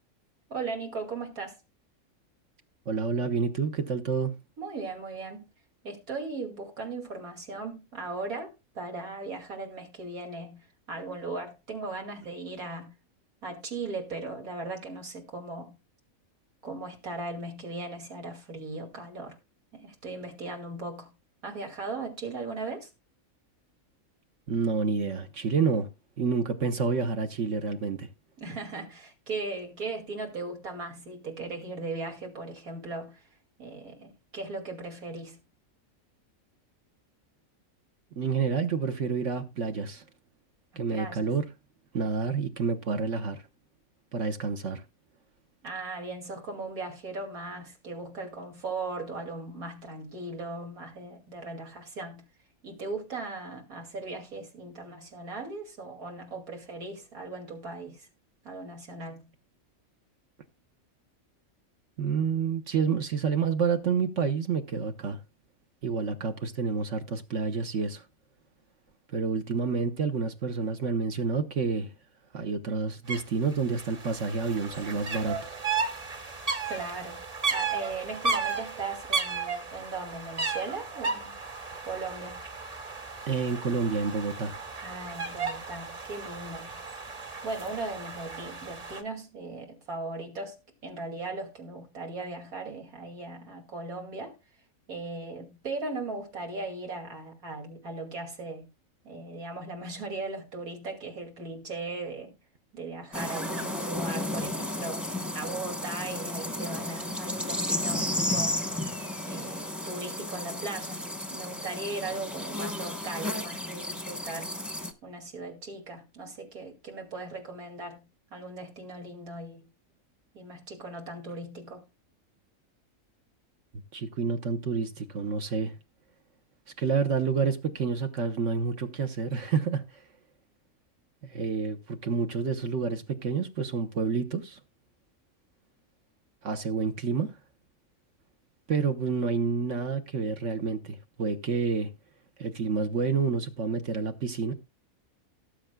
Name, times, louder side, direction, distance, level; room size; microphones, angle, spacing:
voice 1, 0.5-1.6 4.6-5.5 5.8-13.0 13.4-15.8 16.6-19.4 19.7-21.1 21.4-22.9 28.4-33.3 33.6-35.4 40.9-41.2 45.6-52.3 52.6-58.1 58.4-59.3 76.7-77.2 77.5-81.4 81.9-82.4 84.8-86.8 87.4-94.4 94.9-98.7 99.0-102.3 102.7-108.7 109.2-114.5 115.0-119.7 120.3-121.8, right 3 dB, 90° right, 3.0 m, -38 dB
voice 2, 2.9-4.3 24.5-25.9 26.2-28.1 38.2-40.0 40.8-41.5 41.9-43.4 44.1-44.8 62.0-65.2 65.8-68.0 69.1-71.9 72.3-75.5 83.3-84.6 123.9-125.7 126.8-130.0 131.2-134.6 136.4-137.4 138.7-141.9 142.4-144.5, right 5 dB, 60° right, 1.2 m, -29 dB
sound 1, 73.1-73.2 73.5-89.0, right 4 dB, 30° right, 1.3 m, -34 dB
sound 2, 103.1-114.9, left 1 dB, ahead, 0.8 m, -33 dB
18.0 x 7.5 x 2.3 m
omnidirectional pair, 1.5 m